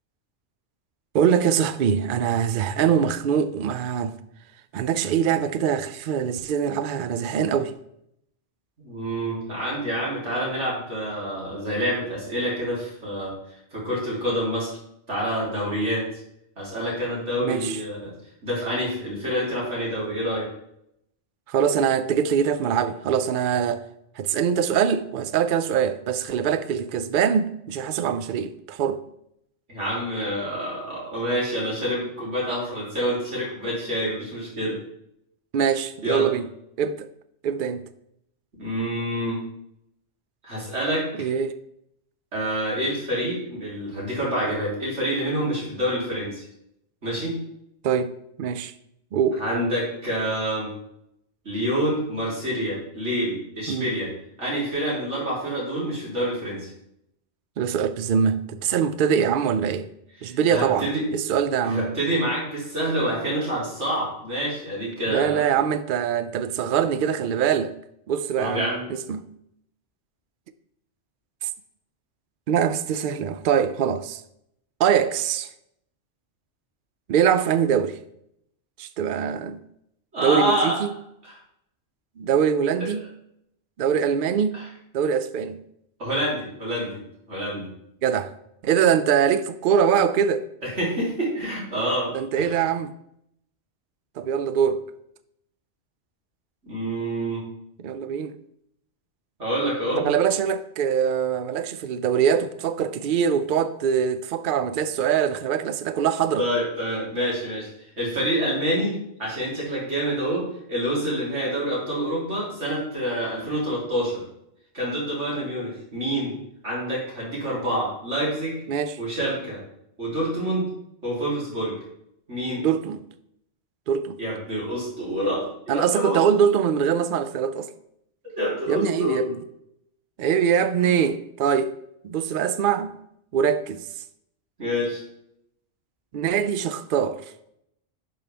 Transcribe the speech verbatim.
بقول لك يا صاحبي، انا زهقان ومخنوق وما ما عندكش اي لعبه كده خفيفه لذيذه نلعبها؟ انا زهقان قوي. مم، عندي يا عم، تعالى نلعب آه، زي لعبة أسئلة كده في آه، في كرة القدم مثلا. تعالى دوريات. أسألك أنا الدوري ماشي. آه، ده في أنهي الفرقة دي بتلعب في أنهي دوري؟ إيه رأيك؟ خلاص، انا انت جيت لي جيتها في ملعبي. خلاص، انا هتسالني انت سؤال وهسالك انا سؤال، بس خلي بالك الكسبان مش هيحاسب على المشاريب، انت حر. يا عم آه، ماشي، أنا شارب كوباية قهوة فرنساوي وأنت شارب كوباية شاي، مفيش مشكلة. ماشي، يلا يلا. بينا. ابدا. ابدا انت. مم، هسألك. ايه؟ آه، إيه الفريق ال- هديك أربع إجابات، إيه الفريق اللي منهم مش في الدوري الفرنسي؟ ماشي. طيب ماشي، قول. عندك آه، ليون، مارسيليا، ليل، مم. اشبيليا. انهي فرقه من الاربع فرق دول مش في الدوري الفرنسي؟ ده سؤال بالذمه؟ انت بتسال مبتدئ يا عم ولا ايه؟ اشبيليا طبعا، ايه هبتدي السؤال ده يا عم؟ هبتدي معاك بالسهل وبعد كده نطلع بالصعب، ماشي اديك. لا لا يا عم، انت انت بتصغرني كده، خلي بالك. بص بقى يا طب يا عم، عم. اسمع. لا بس ده سهل أوي. طيب خلاص. اياكس بيلعب في انهي دوري؟ مش تبقى دوري اه بلجيكي، دوري هولندي، دوري الماني، دوري اسباني؟ هولندي هولندي هولندي. جدع. ايه ده؟ ده انت ليك في الكوره بقى وكده. اه. ده انت ايه ده يا عم؟ طب يلا دورك. أمم، يلا بينا. اقول لك انت اهو. خلي بالك، شكلك آه، مالكش في الدوريات وبتفكر كتير وبتقعد آه، تفكر على ما تلاقي السؤال. خلي بالك الاسئله كلها حاضره. طيب طيب، ماشي ماشي. الفريق الالماني عشان انت شكلك جامد اهو، اللي وصل لنهائي دوري ابطال اوروبا سنه آه، ألفين وتلتاشر، كان ضد بايرن ميونخ. مين؟ عندك هديك اربعه: لايبزيج، ماشي. وشالكا، ودورتموند، وفولفسبورج. مين؟ دورتموند. دورتموند. يا ابن الاسطوره، انا يا ابن اصلا كنت هقول الاسطوره، دورتموند من غير ما اسمع الاختيارات اصلا. يا ابن يا ابني عيب يا الاسطوره. ابني. عيب يا ابني. طيب بص بقى، اسمع وركز. ماشي. نادي شختار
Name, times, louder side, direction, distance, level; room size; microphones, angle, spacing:
voice 1, 1.1-4.1 4.7-7.7 17.4-17.8 21.5-23.8 24.2-29.0 35.5-36.5 36.8-37.1 37.4-37.9 41.2-41.6 47.8-48.1 48.4-48.7 49.1-49.4 53.7-53.9 57.6-59.9 60.2-60.9 61.1-61.9 65.1-67.7 68.1-69.2 71.4-71.5 72.5-74.2 74.8-75.5 77.1-78.0 78.8-79.6 80.2-80.9 82.2-83.0 83.8-84.6 84.9-85.6 88.0-88.3 88.6-90.5 92.1-92.9 94.2-94.8 97.8-98.4 100.0-106.4 118.7-119.0 122.6-123.0 123.9-124.2 125.7-127.7 128.7-129.4 130.2-131.7 132.0-132.9 133.3-133.9 136.1-137.2, right 8 dB, 60° right, 0.6 m, -23 dB
voice 2, 8.8-13.4 13.7-14.7 15.1-16.1 16.6-18.1 18.4-20.5 29.7-34.8 36.0-36.3 38.6-39.4 40.4-41.2 42.3-46.5 47.0-47.4 49.4-50.7 51.5-54.1 54.4-56.7 60.2-61.0 61.6-65.6 68.4-68.8 80.1-80.8 81.2-81.3 82.8-82.9 84.5-84.6 86.0-87.0 87.3-87.7 90.6-92.7 96.6-97.4 99.4-100.0 106.4-107.7 108.0-108.9 109.2-110.4 110.7-114.2 114.7-116.3 116.6-118.5 119.0-119.6 120.0-120.7 121.0-121.7 122.3-122.7 124.2-126.2 128.2-129.3 130.8-130.9 134.6-135.0, equal, 85° right, 3.5 m, -27 dB
11.0 x 5.5 x 3.4 m
omnidirectional pair, 1.2 m